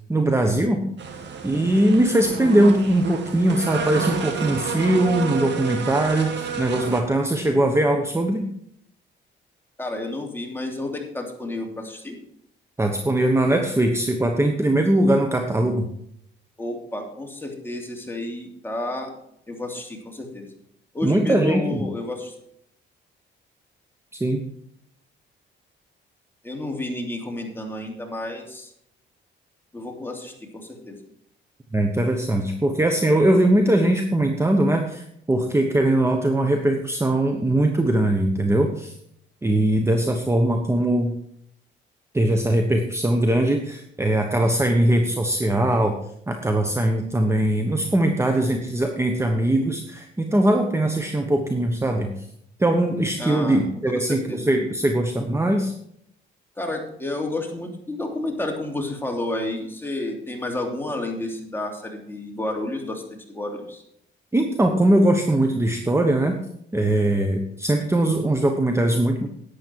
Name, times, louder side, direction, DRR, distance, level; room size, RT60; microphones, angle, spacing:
voice 1, 0.1-0.8 1.4-8.4 12.8-15.9 21.0-21.8 24.2-24.4 31.7-38.9 39.4-41.1 42.1-46.0 46.3-52.3 52.6-55.7 64.3-66.4 66.7-69.3, right 1 dB, 15° right, 5 dB, 1.1 m, -21 dB
sound 1, 1.0-7.0, right 5 dB, 65° right, 2.1 m, -30 dB
voice 2, 9.8-12.2 16.6-19.1 19.5-20.5 20.9-22.3 26.4-28.7 29.7-31.0 53.2-53.6 53.9-54.5 56.6-63.0 63.3-63.8, left 2 dB, 10° left, 1 dB, 2.9 m, -31 dB
11.5 x 9.0 x 4.7 m, 0.72 s
cardioid pair, 90°, 20 cm